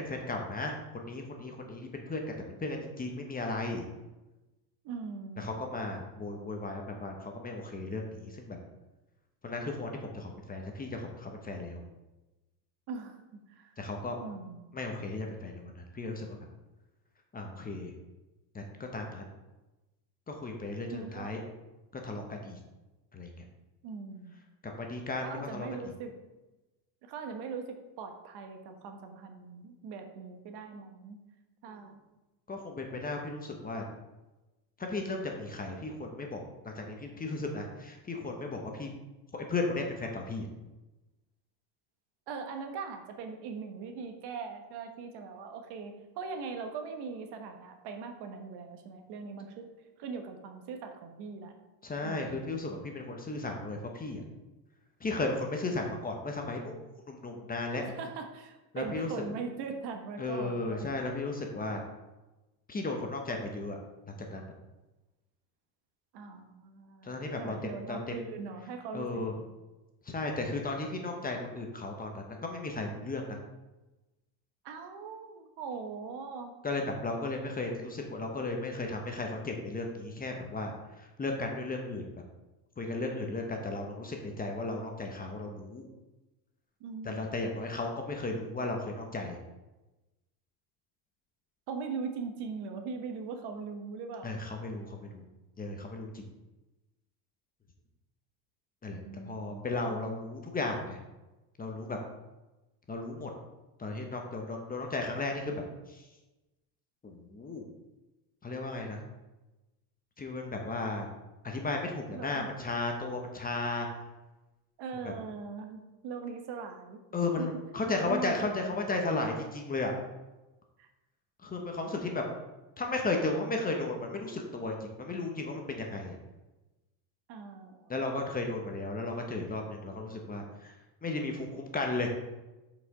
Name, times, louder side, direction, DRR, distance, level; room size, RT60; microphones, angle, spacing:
voice 1, 0.0-3.8 5.4-8.6 9.4-11.8 13.8-14.2 14.7-16.4 17.3-17.9 18.5-19.3 20.3-21.4 21.9-22.6 23.1-23.3 24.6-25.7 31.7-31.8 32.5-33.8 34.8-38.9 39.3-40.5 51.8-54.2 55.0-56.8 57.1-57.8 58.7-59.2 60.2-61.8 62.7-63.8 64.1-64.4 67.0-68.2 68.9-69.3 70.0-73.4 76.6-82.2 82.8-85.9 87.0-89.4 94.2-95.3 95.6-96.2 98.8-99.0 99.3-101.0 101.6-102.0 102.9-103.3 103.8-106.1 107.0-107.7 108.4-109.0 110.2-111.1 111.4-113.9 115.0-115.1 117.1-119.9 121.4-122.2 122.8-126.2 127.9-132.1, left 2 dB, 20° left, 2 dB, 1.0 m, -35 dB
voice 2, 4.8-5.5 12.9-13.8 14.2-14.7 20.9-21.4 23.8-24.4 25.2-26.2 27.0-31.2 31.6-32.0 42.3-49.7 50.0-51.5 52.0-52.4 57.8-60.9 66.1-67.1 67.4-69.5 74.6-76.5 86.8-87.3 91.7-94.4 99.0-100.0 112.1-112.5 114.8-117.0 117.4-117.5 117.8-118.6 120.8-120.9 127.3-127.9, right 5 dB, 55° right, 6 dB, 1.2 m, -41 dB
6.3 x 5.2 x 4.8 m, 1.1 s
supercardioid pair, 110°, 49 cm